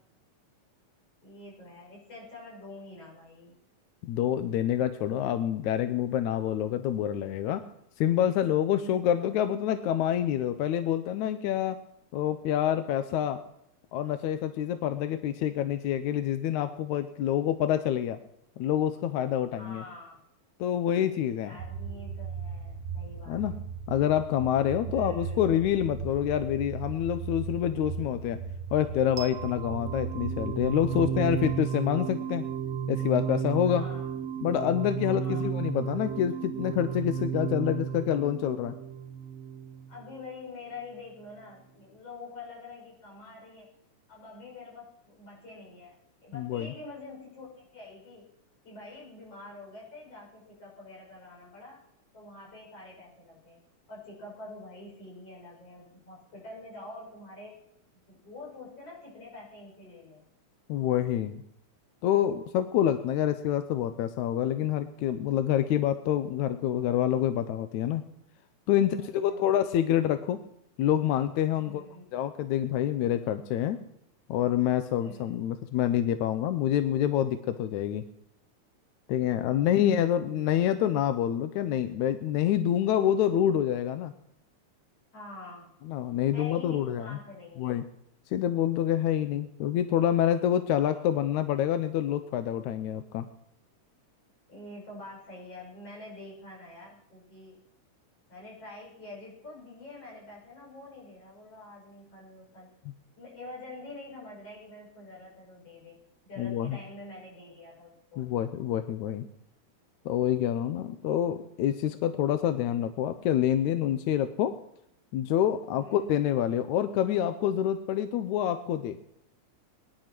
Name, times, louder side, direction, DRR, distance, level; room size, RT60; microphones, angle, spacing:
voice 1, 1.2-3.5 8.7-9.0 19.6-20.2 21.4-23.7 24.9-25.4 33.6-34.1 35.2-35.6 39.9-43.7 44.1-48.3 48.6-51.8 52.1-53.6 53.9-57.6 58.1-60.3 68.8-69.6 71.6-72.1 75.0-75.4 79.7-80.3 85.1-85.7 86.3-87.8 90.7-91.1 94.5-97.6 98.3-102.7 103.2-108.3 115.7-116.1, left 2 dB, 50° left, -4 dB, 7.4 m, -46 dB
voice 2, 4.0-7.7 8.0-11.8 12.1-13.4 13.9-18.2 18.6-19.8 20.6-21.5 23.3-23.5 23.9-28.4 28.7-32.5 32.9-33.9 34.4-38.8 46.3-46.7 60.7-61.4 62.0-68.0 68.7-70.4 70.8-71.8 72.1-73.8 74.3-78.0 79.1-84.1 85.9-87.2 87.6-87.8 88.3-93.3 106.4-106.8 108.2-109.3 110.1-114.5 115.1-119.0, left 10 dB, 80° left, 9 dB, 2.1 m, -27 dB
sound 1, 21.6-31.6, right 6 dB, 80° right, 2.4 m, -38 dB
sound 2, 29.2-40.1, right 8 dB, 60° right, 1.8 m, -33 dB
22.0 x 10.0 x 6.0 m, 0.76 s
omnidirectional pair, 3.4 m